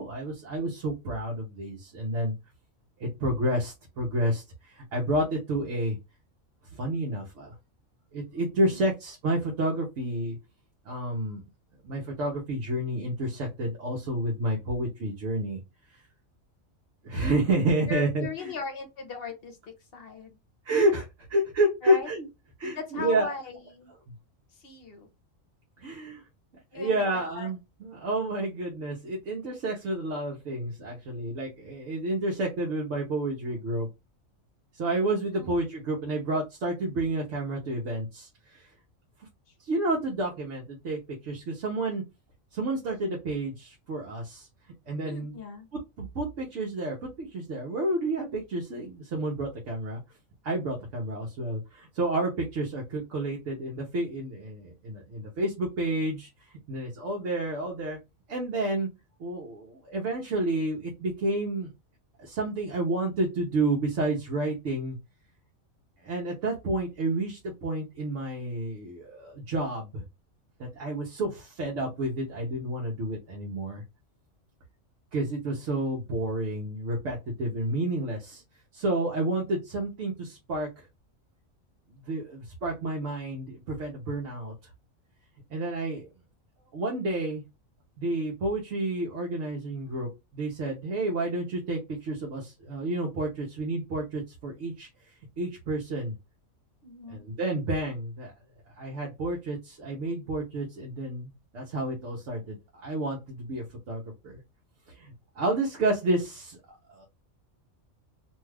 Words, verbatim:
I was I was so proud of these, and then it progressed, progressed. I brought it to a funny enough. Uh, it intersects my photography. Um, my photography journey intersected also with my poetry journey. You're, you really are into the artistic side, right? That's how Yeah, I see you. You're like yeah. that. um, Oh my goodness, it intersects with a lot of things actually. Like it intersected with my poetry group. So I was with the Mm, poetry group, and I brought started bringing a camera to events, you know, to document and take pictures. Because someone someone started a page for us, and then Yeah. put put pictures there, put pictures there. Where would we have pictures? Like, someone brought the camera. I brought the camera as well. So our pictures are co- collated in the fa- in in in the, in the Facebook page, and then it's all there, all there. And then w- eventually it became something I wanted to do besides writing. And at that point, I reached a point in my uh, job that I was so fed up with it, I didn't want to do it anymore because it was so boring, repetitive, and meaningless. So I wanted something to spark the spark my mind, prevent a burnout. And then I one day the poetry organizing group, they said, "Hey, why don't you take pictures of us? Uh, you know, portraits. We need portraits for each each person." Mhm. And then bang, that I had portraits. I made portraits, and then that's how it all started. I wanted to be a photographer. I'll discuss this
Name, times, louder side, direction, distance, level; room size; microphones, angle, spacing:
voice 1, 0.0-2.3 3.0-6.0 6.7-7.5 8.1-10.4 10.9-11.4 11.8-15.6 17.0-18.5 20.6-22.3 22.6-23.3 25.8-26.2 26.7-33.9 34.7-38.7 39.6-42.0 42.5-44.5 44.9-45.3 46.0-50.0 50.4-56.3 56.7-58.0 58.3-58.9 59.2-61.7 62.2-65.0 66.0-70.0 70.6-73.8 75.1-78.4 78.7-80.9 82.1-84.5 85.5-86.1 86.7-87.4 88.0-94.9 95.4-96.1 97.1-98.3 98.8-104.4 104.9-106.6 106.9-107.1, right 1 dB, 70° right, 1.1 m, -30 dB
voice 2, 17.9-19.6 19.9-20.4 21.8-22.1 22.7-23.9 24.5-25.1 26.7-27.5 35.3-35.5 39.5-39.6 45.0-45.7 96.8-97.2, left 4 dB, 55° left, 0.8 m, -38 dB
2.7 x 2.3 x 3.2 m
omnidirectional pair, 1.4 m